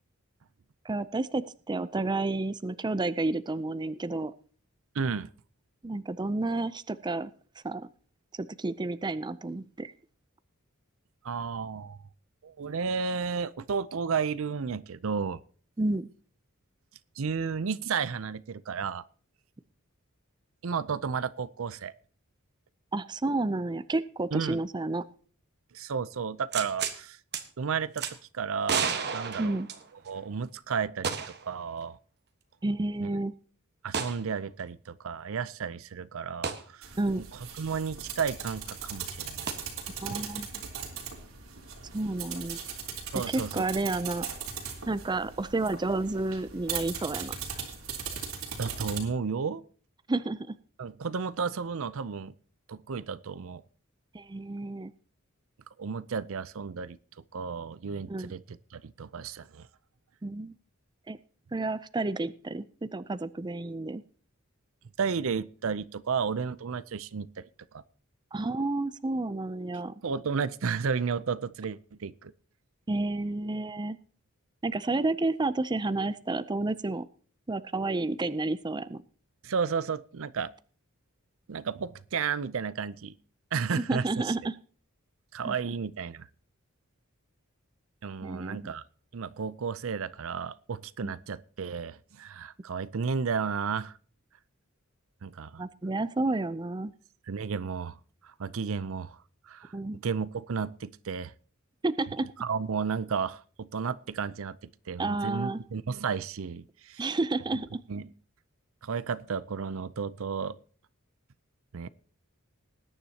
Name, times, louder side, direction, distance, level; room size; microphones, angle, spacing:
voice 1, 0.8-4.3 5.8-7.3 7.6-7.9 8.3-9.9 15.8-16.1 22.9-25.1 29.4-29.7 32.6-33.3 37.0-37.2 40.0-40.5 41.9-42.6 43.3-44.3 44.9-47.6 50.1-50.6 54.1-54.9 58.1-58.3 60.2-60.5 61.1-61.2 61.5-64.0 68.3-70.0 72.9-74.0 74.6-77.1 77.5-79.0 83.7-84.5 85.4-85.6 88.2-88.7 91.0-91.1 95.6-96.9 99.7-100.0 101.8-102.3 105.0-105.6 107.0-107.8, right 2 dB, 20° right, 0.5 m, -30 dB
voice 2, 4.9-5.3 11.2-12.0 12.4-15.4 17.2-19.0 20.6-21.9 24.3-24.6 25.7-27.2 27.6-28.0 28.3-29.5 30.1-31.2 31.5-32.0 33.0-33.1 33.8-37.3 37.6-39.5 40.1-40.2 43.1-43.7 48.6-49.6 50.8-52.3 52.7-53.6 55.8-57.0 57.3-59.7 65.0-67.4 67.7-67.8 70.0-72.3 79.4-80.5 81.5-83.2 83.5-84.1 85.3-86.3 88.0-88.8 89.1-93.9 95.2-95.6 97.3-98.0 98.2-99.2 99.5-99.7 100.0-101.3 102.4-104.6 104.9-107.1 107.9-108.0 108.8-110.6 111.7-111.9, right 6 dB, 65° right, 0.5 m, -32 dB
sound 1, 26.5-27.0 27.3-27.4 28.0-28.1 28.7-30.2 31.0-31.5 31.8-31.9 33.9-34.2 36.4-36.6 39.5-39.6, right 6 dB, 50° right, 1.4 m, -31 dB
sound 2, 36.8-49.0, right 6 dB, 85° right, 3.2 m, -39 dB
20.0 x 10.0 x 2.9 m
head